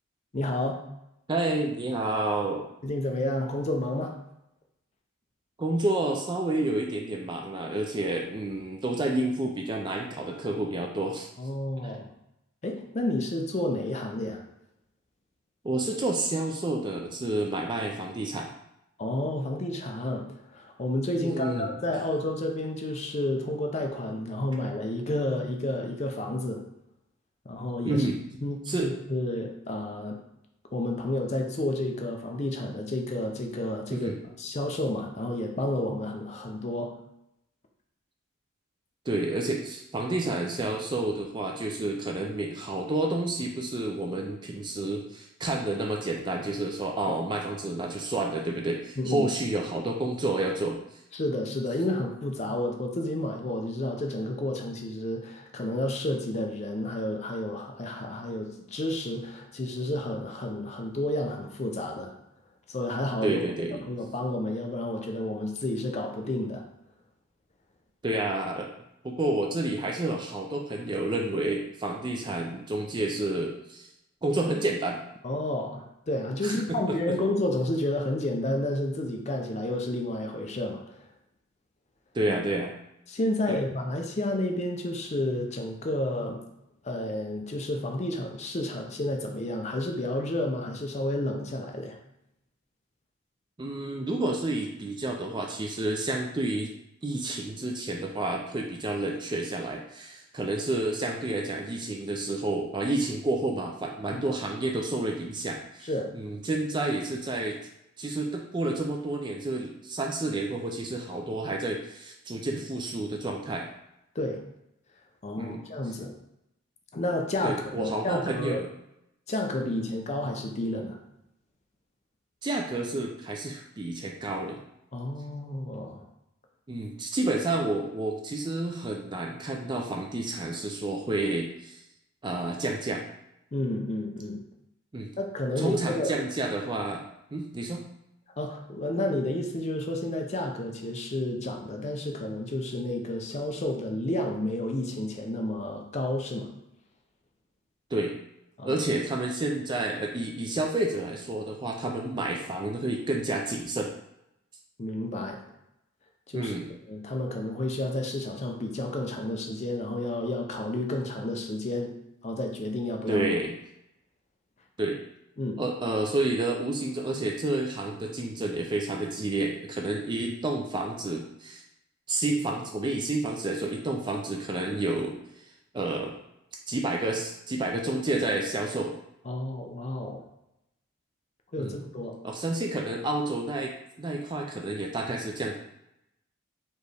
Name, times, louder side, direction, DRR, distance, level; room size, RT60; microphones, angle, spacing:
voice 1, 0.3-0.8 2.8-4.1 11.4-12.1 12.6-14.4 19.0-26.6 27.5-28.1 28.4-30.2 30.7-36.9 47.1-47.2 49.0-49.3 51.1-62.2 62.7-63.4 63.7-66.6 75.2-80.8 83.1-86.4 86.8-92.0 104.1-104.2 105.8-106.1 114.1-114.4 115.2-116.1 116.9-118.6 119.3-121.0 124.9-126.0 133.5-134.4 135.2-136.2 138.4-146.5 148.6-148.8 154.8-155.4 156.3-156.6 156.9-161.9 162.2-163.3 165.4-165.6 179.3-180.2 181.5-182.2, left 1 dB, 30° left, 3 dB, 0.5 m, -31 dB
voice 2, 1.3-2.7 5.6-11.3 11.8-11.9 15.6-18.5 21.2-21.7 27.8-28.2 28.7-28.9 33.9-34.2 39.1-50.8 63.2-63.8 68.0-68.7 69.0-73.9 74.2-75.0 76.4-76.8 82.1-82.7 83.5-83.6 93.6-96.7 97.0-107.6 108.0-113.7 115.4-115.6 117.4-118.7 119.6-120.0 122.4-124.6 126.7-131.8 132.2-133.0 134.9-135.1 135.6-137.0 137.3-137.8 147.9-148.2 148.6-153.9 156.3-156.7 163.1-163.5 164.8-165.0 165.6-171.6 172.1-175.2 175.7-176.2 176.7-178.9 181.6-181.8 182.2-185.6, right 2 dB, 20° right, 1 dB, 0.4 m, -30 dB
4.3 x 3.0 x 3.3 m, 0.83 s
head